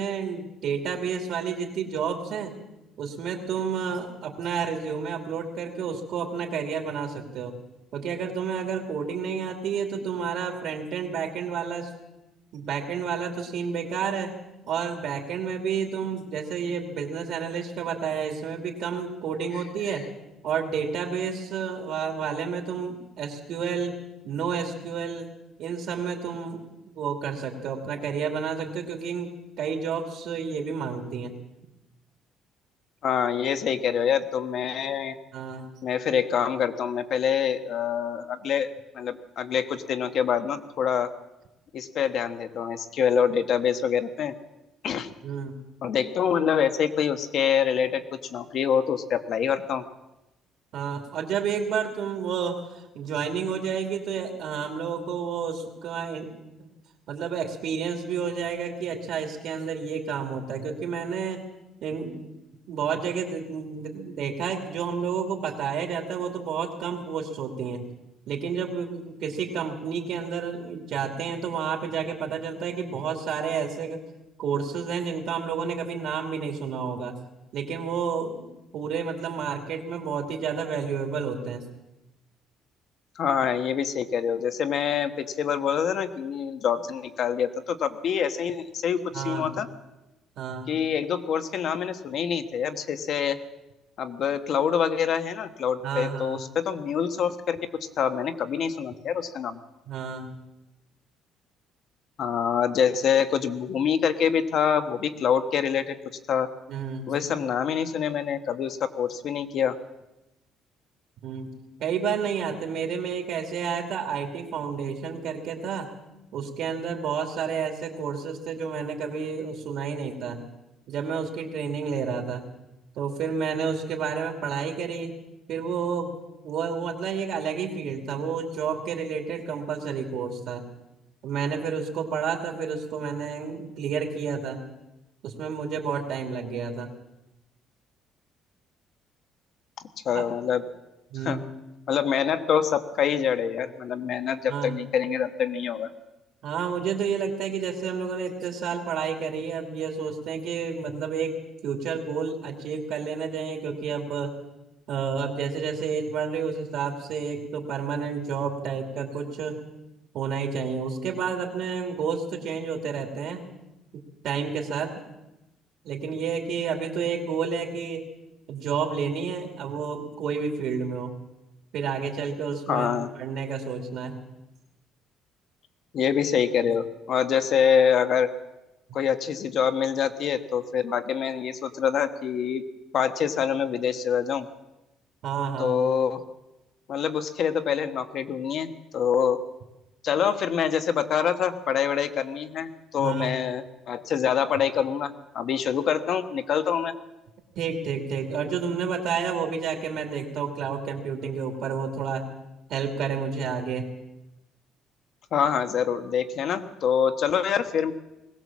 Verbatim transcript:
Database वाली जितनी jobs हैं उसमें तुम अपना रिज्यूमे अपलोड करके उसको अपना करियर बना सकते हो। क्योंकि तो अगर तुम्हें अगर कोडिंग नहीं आती है तो तुम्हारा फ्रंट एंड बैक एंड वाला बैक एंड वाला तो सीन बेकार है, और बैक एंड में भी तुम जैसे ये बिजनेस एनालिस्ट का बताया इसमें भी कम कोडिंग होती है, और डेटाबेस वा, वाले में तुम एसक्यूएल, नो एसक्यूएल इन सब में तुम वो कर सकते हो, अपना करियर बना सकते हो, क्योंकि कई जॉब्स ये भी मांगती हैं। हाँ ये सही कह रहे हो यार। तो मैं हाँ। मैं फिर एक काम करता हूँ, मैं पहले आ, अगले मतलब अगले कुछ दिनों के बाद ना थोड़ा इस पे ध्यान देता हूँ, एसक्यूएल और डेटाबेस वगैरह पे, और देखता हूँ मतलब ऐसे कोई उसके रिलेटेड कुछ नौकरी हो तो उस पर अप्लाई करता हूँ। हाँ, और जब एक बार तुम वो ज्वाइनिंग हो जाएगी तो हम लोगों को वो उसका मतलब एक्सपीरियंस भी हो जाएगा कि अच्छा इसके अंदर ये काम होता है। क्योंकि मैंने बहुत जगह देखा है जो हम लोगों को बताया जाता है वो तो बहुत कम पोस्ट होती हैं, लेकिन जब किसी कंपनी के अंदर जाते हैं तो वहाँ पे जाके पता चलता है कि बहुत सारे ऐसे कोर्सेज हैं जिनका हम लोगों ने कभी नाम भी नहीं सुना होगा, लेकिन वो पूरे मतलब मार्केट में बहुत ही ज़्यादा वैल्यूएबल होते हैं। हाँ ये भी सही कह रहे हो। जैसे मैं पिछली बार बोला था ना कि जॉब से निकाल दिया था, तो तब भी ऐसे ही ऐसे ही कुछ सीन हुआ था कि एक दो कोर्स के नाम मैंने सुने ही नहीं थे। अब जैसे अब क्लाउड वगैरह है ना, क्लाउड पे तो उस पे तो म्यूलसॉफ्ट करके कुछ था, मैंने कभी नहीं सुना था यार उसका नाम। हाँ जैसे कुछ भूमि करके भी था, वो भी क्लाउड के रिलेटेड कुछ था, वो सब नाम ही नहीं सुने मैंने, कभी उसका कोर्स भी नहीं किया। कई बार नहीं आते। मेरे में एक ऐसे आया था आईटी फाउंडेशन करके था, उसके अंदर बहुत सारे ऐसे कोर्सेज थे जो मैंने कभी सुना ही नहीं था जब मैं उसकी ट्रेनिंग ले रहा था। तो फिर मैंने उसके बारे में पढ़ाई करी, फिर वो वो, वो मतलब एक अलग ही फील्ड था, वो जॉब के रिलेटेड कंपलसरी कोर्स था। मैंने फिर उसको पढ़ा था, फिर उसको मैंने क्लियर किया था, उसमें मुझे बहुत टाइम लग गया था। अच्छा मतलब मतलब मेहनत तो सबका ही जड़ है यार, मतलब मेहनत जब हाँ। तक नहीं करेंगे तब तक नहीं होगा। हाँ मुझे तो ये लगता है कि जैसे हम लोगों ने इतने साल पढ़ाई करी है, अब ये सोचते हैं कि मतलब एक फ्यूचर गोल अचीव कर लेना चाहिए, क्योंकि अब अब जैसे जैसे एज बढ़ रही है उस हिसाब से एक तो परमानेंट जॉब टाइप का कुछ होना ही चाहिए। उसके बाद अपने गोल्स तो चेंज होते रहते हैं टाइम के साथ, लेकिन ये है कि अभी तो एक गोल है कि जॉब लेनी है, अब वो कोई भी फील्ड में हो, फिर आगे चल के उसमें हाँ। पढ़ने का सोचना है। ये भी सही कह रहे हो। और जैसे अगर कोई अच्छी सी जॉब मिल जाती है तो फिर बाकी मैं ये सोच रहा था कि पाँच छः सालों में विदेश चला जाऊं। हाँ, तो मतलब उसके लिए तो पहले नौकरी ढूंढनी है। तो चलो फिर मैं जैसे बता रहा था पढ़ाई वढ़ाई करनी है, तो हाँ। मैं आज से ज्यादा पढ़ाई करूंगा, अभी शुरू करता हूँ, निकलता हूँ मैं। ठीक ठीक ठीक। और जो तुमने बताया वो भी जाके मैं देखता हूँ क्लाउड कंप्यूटिंग के ऊपर, वो थोड़ा हेल्प करे मुझे आगे। हाँ हाँ जरूर देख लेना। तो चलो यार फिर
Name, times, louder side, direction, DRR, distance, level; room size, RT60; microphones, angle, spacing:
voice 1, 0.0-2.5 3.0-7.6 7.9-11.9 12.5-14.3 14.7-20.0 20.4-24.0 24.2-25.3 25.6-31.3 35.3-35.7 45.2-45.5 50.7-56.7 57.1-61.4 61.8-62.2 62.7-67.8 68.3-74.0 74.4-77.1 77.5-81.6 89.1-89.5 90.4-90.7 95.8-96.4 99.8-100.3 106.7-107.1 111.2-111.5 111.8-115.9 116.3-120.4 120.9-122.4 123.0-125.1 125.5-126.1 126.4-130.6 131.2-134.6 135.2-136.9 140.1-140.3 141.1-141.4 144.5-144.8 146.4-151.4 151.6-154.3 154.9-159.6 160.1-163.4 163.9-165.0 165.8-168.1 168.5-171.1 171.7-174.2 176.6-176.7 185.2-185.8 193.0-193.4 197.6-202.2 202.7-203.9, right 6 dB, 55° right, 3 dB, 2.7 m, -30 dB
voice 2, 33.0-35.2 35.8-38.7 38.9-41.1 41.7-44.3 44.8-45.1 45.8-48.0 48.3-49.8 83.2-89.7 90.7-93.4 94.0-97.6 98.0-99.6 102.2-105.9 106.3-106.5 107.1-109.7 140.0-140.7 141.2-141.4 141.9-145.9 172.7-173.1 175.9-178.3 178.9-182.6 182.9-184.5 185.6-186.3 186.9-189.4 190.0-196.9 205.3-207.9, left 8 dB, 45° left, 9 dB, 1.3 m, -25 dB
20.5 x 18.0 x 7.4 m, 0.98 s
cardioid pair, 175°, 0 cm